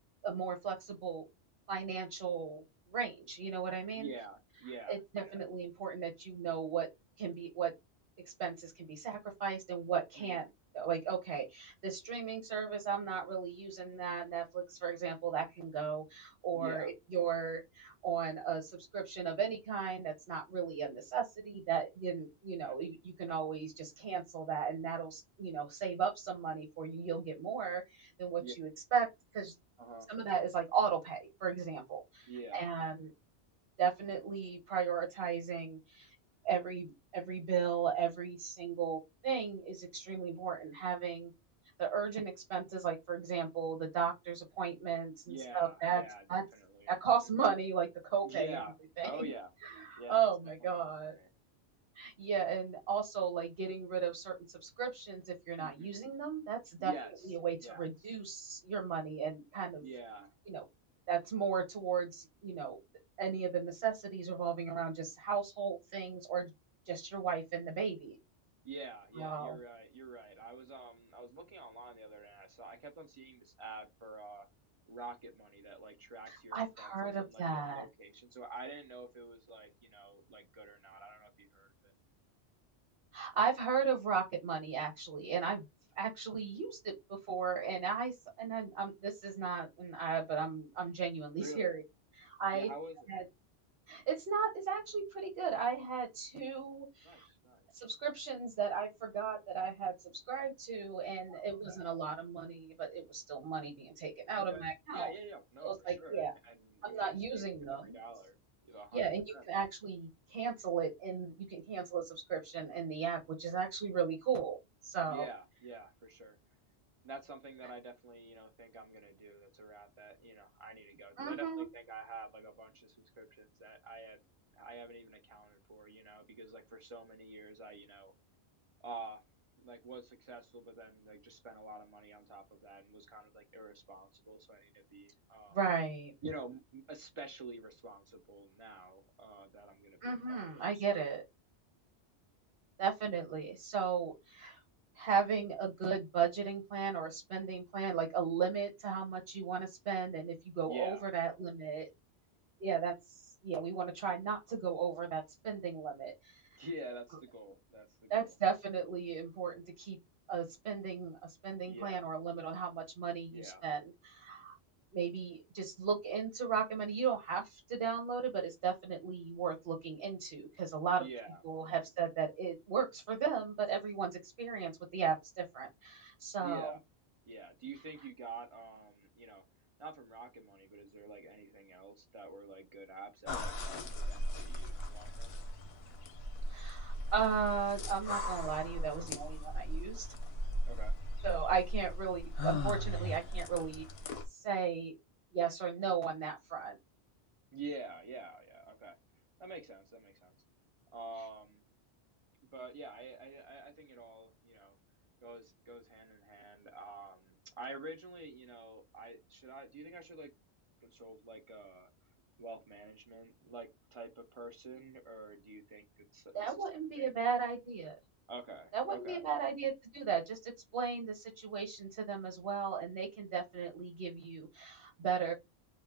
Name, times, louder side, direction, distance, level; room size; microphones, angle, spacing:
voice 1, 0.2-1.2 1.7-2.6 2.9-4.1 4.9-6.9 7.2-7.7 8.4-10.4 10.7-29.1 29.3-29.5 30.1-33.1 33.8-36.1 36.4-41.3 41.8-46.0 46.3-46.4 46.9-48.6 49.0-49.3 49.6-51.2 52.0-56.9 57.2-59.9 60.5-60.6 61.1-62.8 63.2-66.5 66.9-68.2 69.2-69.6 76.3-77.8 83.1-85.7 86.0-91.8 92.2-92.7 93.1-93.2 93.9-97.3 97.7-105.1 105.6-106.3 106.8-108.0 108.9-114.6 114.8-115.3 121.2-121.7 135.5-136.1 140.0-141.2 142.8-144.6 144.9-151.9 152.6-152.9 153.4-156.4 158.1-160.0 160.3-161.2 161.4-164.5 164.9-171.0 171.4-176.7 186.5-190.1 191.2-193.8 194.4-194.9 195.3-196.8 216.3-217.9 218.7-225.3, right 7 dB, 70° right, 1.0 m, -36 dB
voice 2, 4.0-5.4 10.2-10.5 16.5-16.9 22.6-22.7 28.4-28.5 29.8-30.1 32.3-32.7 45.3-46.9 47.3-47.4 48.2-48.7 49.0-49.5 50.0-50.3 50.6-51.3 55.6-56.2 56.8-57.3 57.6-57.9 59.8-60.3 68.6-74.5 74.9-81.9 91.4-91.7 92.5-93.1 97.0-97.7 101.3-101.8 104.3-104.6 104.9-108.4 108.7-109.5 115.1-116.4 117.0-124.2 124.6-128.1 128.8-129.2 129.6-135.6 136.2-141.0 150.7-151.1 156.6-158.3 161.7-162.1 163.3-163.6 171.0-171.9 176.4-176.8 177.3-179.4 179.8-183.8 184.1-185.3 190.7-190.9 197.5-199.0 199.4-200.3 200.9-201.6 202.5-204.7 205.2-210.3 210.8-211.9 212.4-217.1 218.3-219.3, right 3 dB, 50° right, 0.4 m, -48 dB
sound 1, 183.3-194.3, left 1 dB, 70° left, 0.8 m, -37 dB
2.3 x 2.1 x 3.4 m
omnidirectional pair, 1.1 m